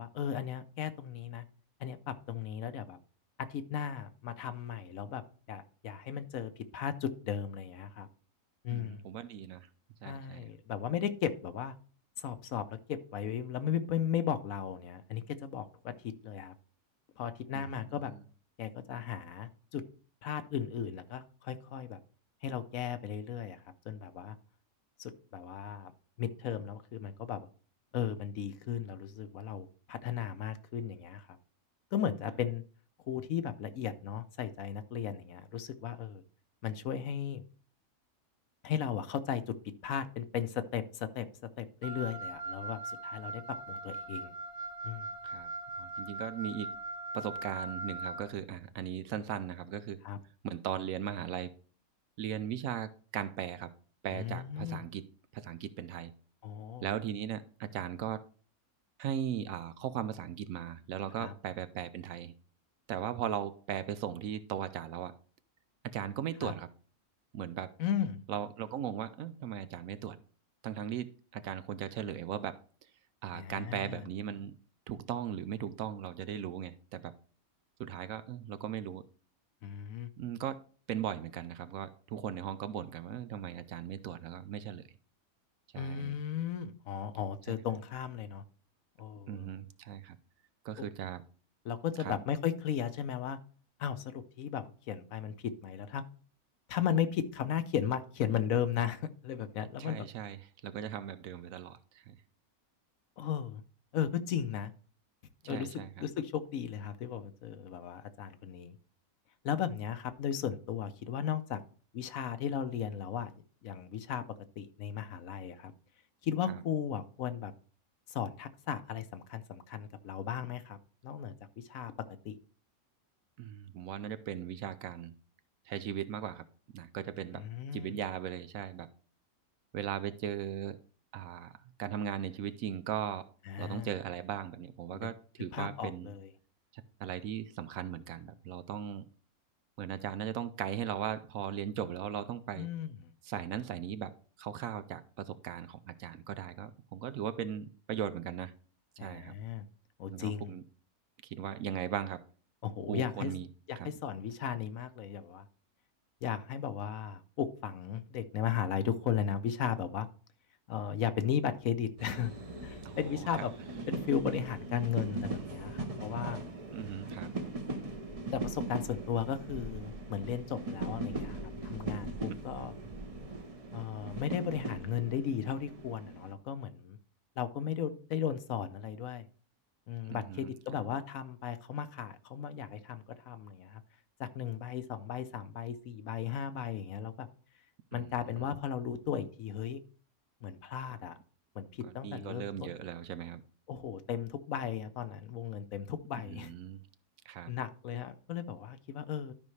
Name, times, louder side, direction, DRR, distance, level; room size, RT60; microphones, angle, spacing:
voice 1, 0.0-1.4 1.8-3.0 3.4-5.2 5.5-8.1 8.6-9.0 10.0-11.7 12.2-16.5 17.2-18.1 18.6-19.8 20.2-22.0 22.4-23.6 23.9-24.4 25.0-25.9 26.2-27.5 27.9-31.4 31.9-32.6 33.1-36.2 36.6-37.4 38.6-39.5 39.8-41.3 41.6-43.4 43.7-44.3 44.8-45.1 50.0-50.2 54.1-54.8 56.4-56.9 61.2-61.3 66.4-66.5 67.8-68.2 73.3-74.0 79.6-80.1 85.7-88.4 89.0-89.5 90.8-90.9 91.6-93.4 93.8-96.0 96.7-100.1 103.2-103.6 103.9-104.7 105.4-108.8 109.4-111.6 111.9-113.3 113.6-114.2 114.6-115.7 116.2-117.5 118.1-120.8 121.0-121.9 122.2-122.3 127.3-127.9 133.5-133.9 134.9-135.1 135.5-136.3 142.6-143.1 149.0-149.6 150.0-150.5 152.6-153.3 153.7-155.4 156.2-160.1 160.7-162.3 162.6-163.5 163.9-166.4 168.3-172.7 173.7-177.0 177.4-179.3 179.9-183.8 184.2-187.3 187.9-189.8 190.4-191.1 191.6-192.7 193.7-196.5 197.5-199.3, left 9 dB, 70° left, 12 dB, 1.0 m, -36 dB
voice 2, 8.7-9.7 10.0-10.5 17.5-18.2 45.2-45.5 45.8-46.7 47.1-50.0 50.4-51.5 52.2-53.7 54.0-55.0 55.3-56.1 56.8-58.2 59.0-62.3 62.9-65.2 65.9-66.7 67.3-67.7 68.3-70.2 70.6-72.6 73.2-74.5 74.9-77.1 77.8-79.0 80.2-80.6 80.9-84.9 85.7-86.1 87.5-87.6 89.3-90.2 90.6-91.2 92.0-92.2 99.8-100.4 100.6-102.2 105.4-105.9 123.4-125.1 125.7-126.4 126.7-127.4 127.7-128.9 129.7-130.8 131.1-131.5 131.8-133.3 133.6-136.1 136.7-139.0 139.8-142.7 143.2-144.1 144.4-148.5 149.0-149.3 150.1-150.6 151.2-152.2 152.9-153.5 153.8-153.9 162.8-163.5 166.7-167.3 172.6-172.7 180.1-180.8 187.9-188.5 191.8-193.4 196.3-196.8 197.3-197.5, right 10 dB, 70° right, 13 dB, 1.0 m, -38 dB
Wind instrument woodwind instrument, 41.8-48.3, right 2 dB, 5° right, 1.0 m, -40 dB
sound 1, 162.0-176.3, right 2 dB, 30° right, 0.8 m, -40 dB
12.0 x 5.3 x 3.2 m, 0.41 s
omnidirectional pair, 1.5 m